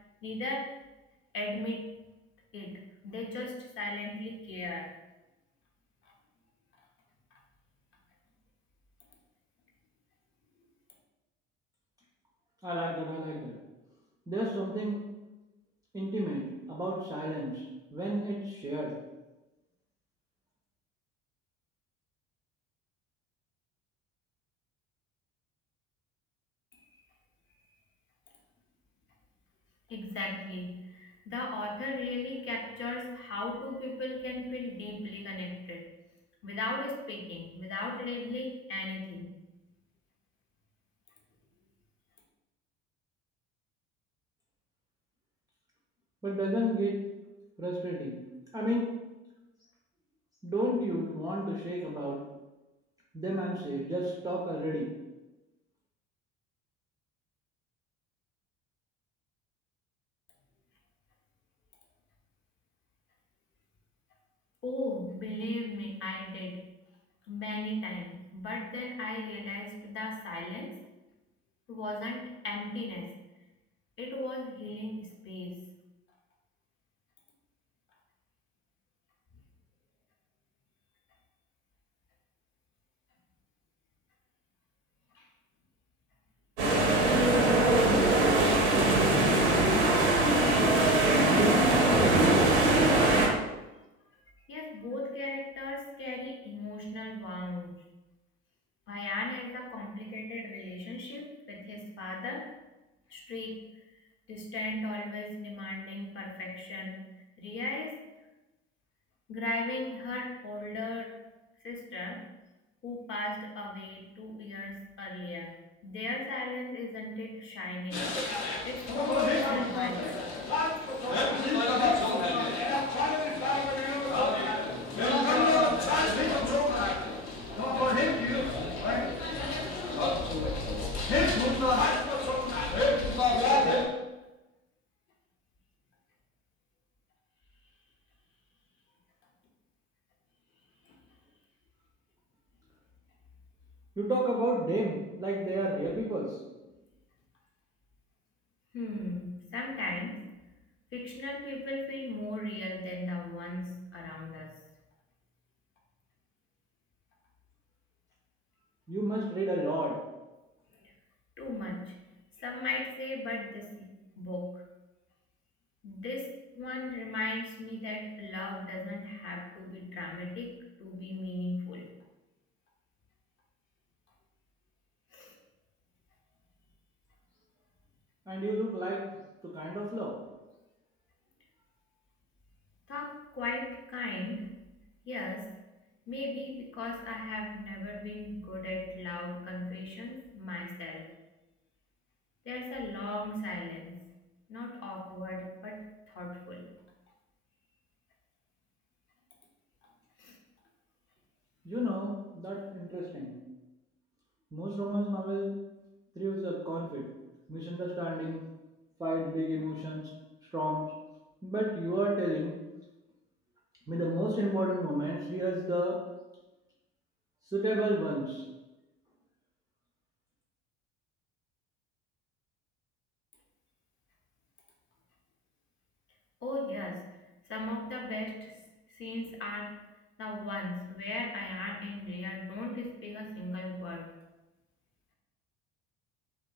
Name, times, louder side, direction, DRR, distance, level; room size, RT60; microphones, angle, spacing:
voice 1, 0.2-0.6 1.3-1.8 2.5-4.9 6.0-6.1 26.7-27.0 29.9-35.8 36.4-39.3 64.6-66.6 67.3-70.8 71.7-73.1 74.0-75.6 85.1-85.3 94.5-97.7 98.9-102.4 103.1-103.6 104.3-108.0 109.3-111.1 111.6-112.2 112.8-115.5 115.8-118.1 118.6-118.8 119.5-120.3 140.8-141.0 148.7-150.2 150.9-154.5 160.8-160.9 161.4-161.9 162.4-163.9 164.2-164.6 165.8-166.3 166.5-170.5 170.8-171.9 175.1-175.3 182.9-184.5 185.1-185.5 186.1-191.1 192.5-194.0 194.5-196.7 200.2-200.4 226.4-227.2 227.5-228.6 228.9-229.7 230.2-234.1, left 2 dB, 35° left, 0 dB, 0.6 m, -37 dB
voice 2, 12.6-13.5 14.3-15.0 15.9-19.0 46.2-47.0 47.6-48.2 48.5-48.9 50.4-52.2 53.1-54.9 91.3-92.5 144.0-146.4 158.9-160.0 178.3-179.0 179.4-180.1 201.6-203.3 204.5-205.5 206.2-207.0 207.5-208.4 209.0-210.1 210.5-210.8 211.4-212.5 213.9-216.0 217.5-218.4, right 1 dB, 10° right, -4 dB, 0.3 m, -32 dB
sound 1, 86.6-93.3, right 2 dB, 85° right, 0.5 m, -23 dB
sound 2, 117.9-133.9, left 2 dB, 80° left, 0.5 m, -28 dB
2.6 x 2.2 x 2.2 m, 1.0 s
figure-of-eight pair, 60°, 33 cm